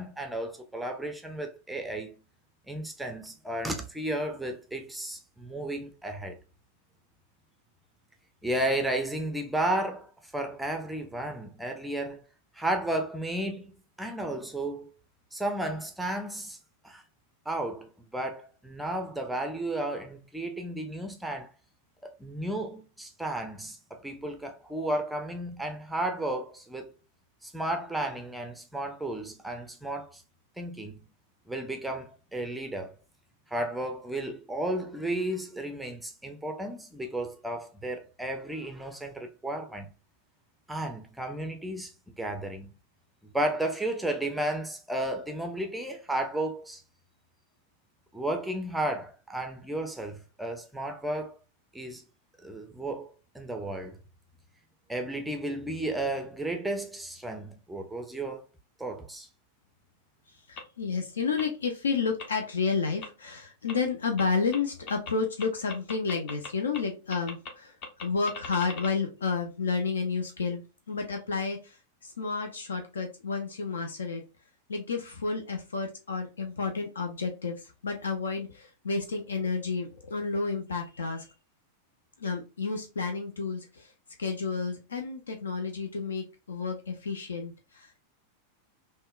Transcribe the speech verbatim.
and also collaboration with A I instance and fear with its moving ahead. A I rising the bar for everyone. Earlier, hard work made and also someone stands out, but now the value are in creating the new stand, uh, new stands. Uh, people ca- who are coming and hard works with smart planning and smart tools and smart thinking will become a leader. Hard work will always remains importance because of their every innocent requirement and communities gathering. But the future demands uh, the mobility, hard works, working hard, and yourself. A smart work is uh, wo- in the world. Ability will be a greatest strength. What was your thoughts? Yes, you know, like if we look at real life, then a balanced approach looks something like this, you know, like um, work hard while uh, learning a new skill, but apply smart shortcuts once you master it. Like give full efforts on important objectives, but avoid wasting energy on low impact tasks. Um, use planning tools, schedules, and technology to make work efficient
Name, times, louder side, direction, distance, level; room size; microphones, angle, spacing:
voice 1, 0.0-2.1 2.7-6.4 8.4-12.2 12.5-13.7 14.0-14.9 15.3-16.6 16.8-17.0 17.5-21.5 22.0-26.9 27.4-30.2 30.6-31.0 31.5-33.0 33.5-39.9 40.7-41.9 42.2-42.7 43.3-46.8 48.1-51.4 51.7-52.0 52.4-54.0 54.9-58.4 58.8-59.3, right 1 dB, 5° right, 0.4 m, -33 dB
voice 2, 60.5-74.2 74.7-81.3 82.2-83.9 84.2-88.0, left 4 dB, 70° left, 0.4 m, -31 dB
sound 1, 60.6-60.7 61.4-61.5 62.2-62.3 63.0-63.1 63.7-63.8 64.2-64.3 64.5-64.6 64.9-65.1 65.4-66.5 66.7-66.8 67.1-67.5 67.8-68.9, left 4 dB, 40° left, 0.7 m, -38 dB
3.5 x 2.1 x 2.3 m
figure-of-eight pair, 90°, 0 cm